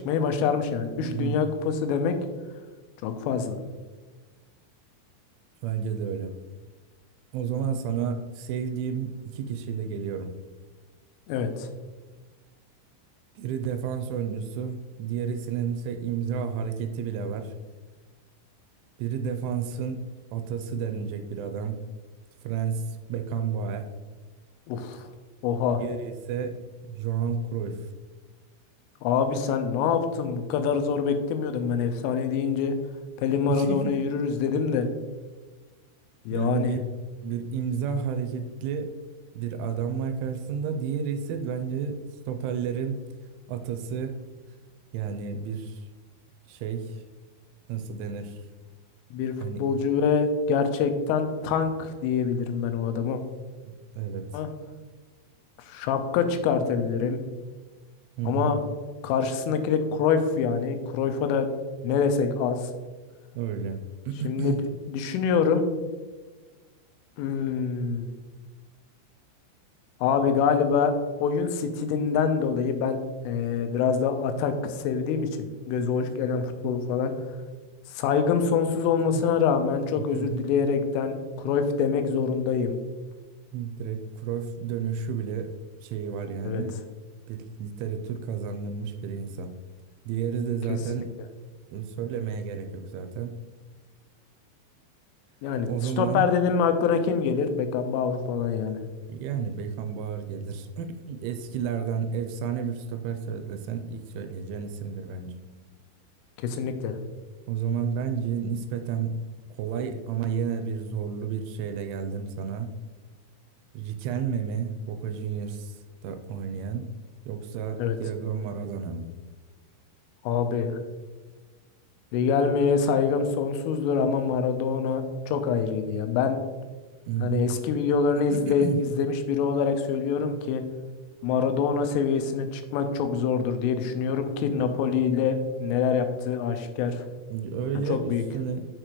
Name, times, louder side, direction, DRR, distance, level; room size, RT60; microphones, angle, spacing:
voice 1, 0.0-2.2 3.0-3.6 11.3-11.7 24.7-25.1 25.4-25.8 29.0-32.7 33.2-34.9 36.3-36.8 49.1-53.2 54.3-54.5 55.6-57.2 58.2-58.6 59.0-61.5 61.8-62.7 64.2-64.6 64.9-65.6 67.2-68.1 70.0-70.9 71.2-73.0 73.2-75.3 75.7-77.1 77.9-82.8 86.4-86.6 91.0-91.1 95.4-98.8 106.4-106.9 117.8-118.0 120.2-120.8 122.1-126.4 127.2-130.6 131.2-137.1 137.7-138.2, left 6 dB, 85° left, 7 dB, 3.3 m, -25 dB
voice 2, 1.0-1.4 5.6-6.3 7.3-10.4 13.4-17.5 19.0-21.8 22.4-23.9 25.8-27.9 33.5-34.1 36.3-36.8 37.2-38.9 39.4-42.0 42.3-43.0 43.5-44.2 44.9-45.8 46.5-47.0 47.7-48.4 49.4-49.7 53.7-54.3 58.2-58.6 63.4-64.6 76.6-76.7 80.0-80.5 83.5-85.5 85.8-86.8 87.3-89.5 90.1-91.1 91.7-93.4 95.7-96.3 99.1-105.3 107.5-109.2 109.6-112.8 113.7-116.9 117.3-119.1 127.1-127.5 128.3-128.8 134.5-134.7 137.3-138.7, right 7 dB, 85° right, 7 dB, 2.9 m, -31 dB
6.6 x 6.6 x 3.0 m, 1.3 s
omnidirectional pair, 5.7 m